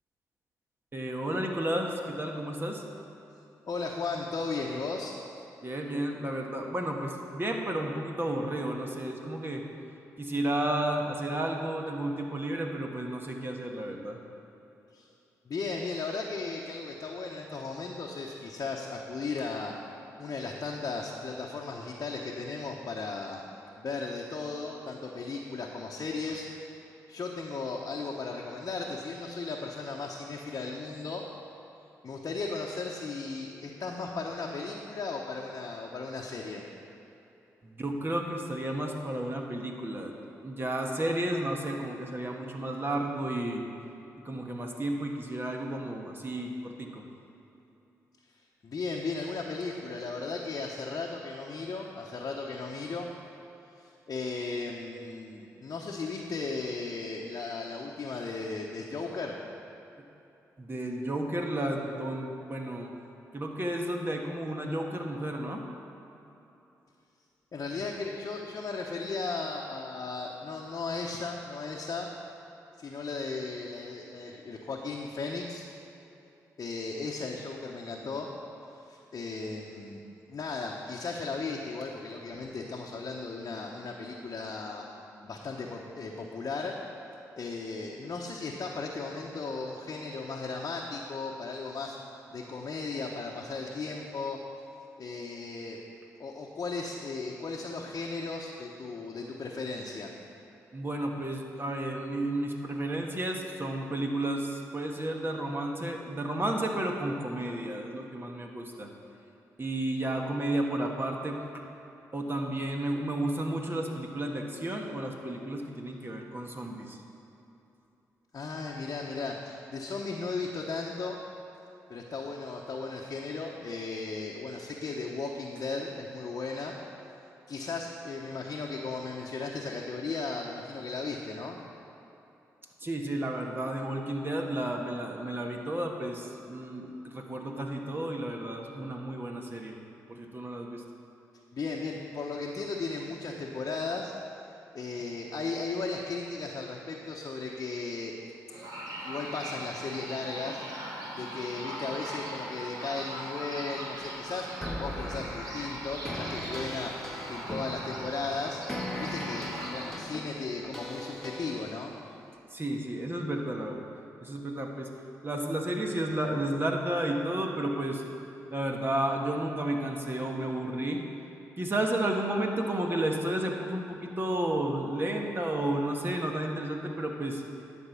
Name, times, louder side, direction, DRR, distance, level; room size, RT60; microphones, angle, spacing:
voice 1, 0.9-2.8 5.6-9.6 10.2-14.2 37.6-43.6 44.2-47.0 60.6-62.9 63.3-65.6 100.7-108.9 109.6-111.6 112.1-117.0 132.8-139.8 140.1-140.8 162.5-163.8 164.2-164.9 165.2-168.0 168.5-171.0 171.6-177.4, right 1 dB, 30° right, 2 dB, 1.3 m, -32 dB
voice 2, 3.7-5.2 14.9-15.1 15.4-19.8 20.2-23.4 23.8-26.7 27.1-31.2 32.0-36.6 48.6-53.1 53.8-59.4 67.5-72.1 72.8-75.7 76.6-78.3 78.8-80.0 80.3-84.8 85.2-86.8 87.4-92.0 92.3-94.4 95.0-95.8 96.2-100.1 118.3-121.2 121.9-126.7 127.5-131.6 141.5-144.1 144.7-148.1 149.0-150.6 151.1-156.9 157.3-161.9, left 3 dB, 55° left, -2 dB, 0.9 m, -36 dB
sound 1, 148.5-159.8, right 1 dB, 60° right, 2.4 m, -40 dB
sound 2, 154.6-162.0, left 1 dB, 5° left, 1.2 m, -39 dB
11.0 x 4.6 x 7.0 m, 2.9 s
supercardioid pair, 45°, 7 cm